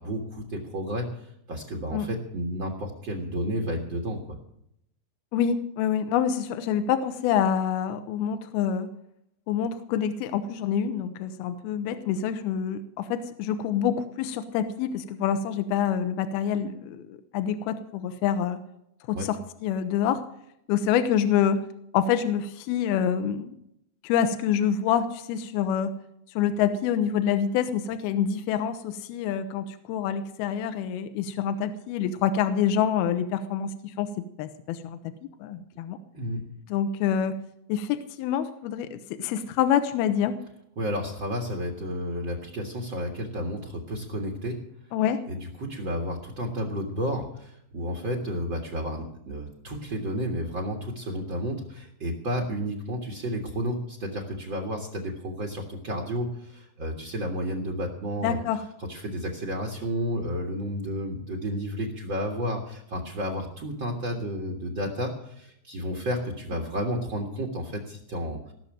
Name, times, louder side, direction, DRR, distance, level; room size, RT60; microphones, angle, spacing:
voice 1, 0.0-4.4 19.1-19.3 36.1-36.4 40.8-44.6 45.3-58.4 58.9-68.5, equal, 65° right, 0 dB, 1.1 m, -31 dB
voice 2, 5.3-8.9 9.5-18.6 19.1-20.2 20.7-21.6 21.9-23.5 24.0-25.9 26.4-35.1 35.4-36.0 36.7-37.4 37.7-40.4 44.9-45.2 58.2-58.6, left 8 dB, 80° left, 9 dB, 2.5 m, -26 dB
18.5 x 6.5 x 8.9 m, 0.76 s
omnidirectional pair, 4.9 m